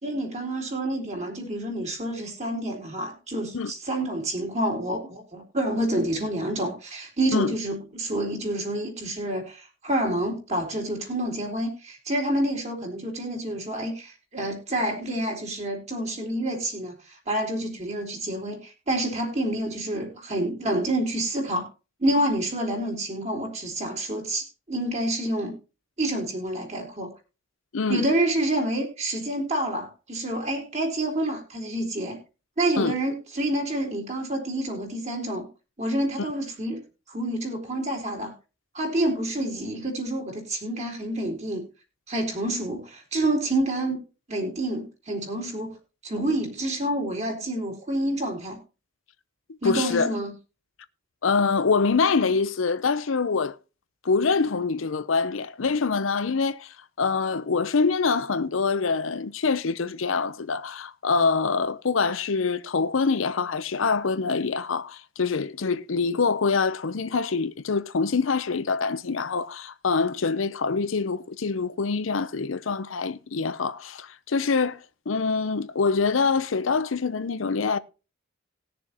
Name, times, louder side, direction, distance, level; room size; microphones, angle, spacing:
voice 1, 0.0-21.7 22.0-25.5 26.0-27.1 27.9-32.2 32.6-35.5 35.8-36.8 37.1-38.3 38.7-41.6 42.1-44.0 44.3-45.8 46.0-48.6 49.6-50.3, right 1 dB, 35° right, 3.6 m, -28 dB
voice 2, 27.7-28.0 32.8-32.9 49.6-50.1 51.2-53.6 54.0-74.8 75.1-77.8, left 4 dB, 80° left, 0.7 m, -25 dB
20.0 x 6.9 x 2.9 m
head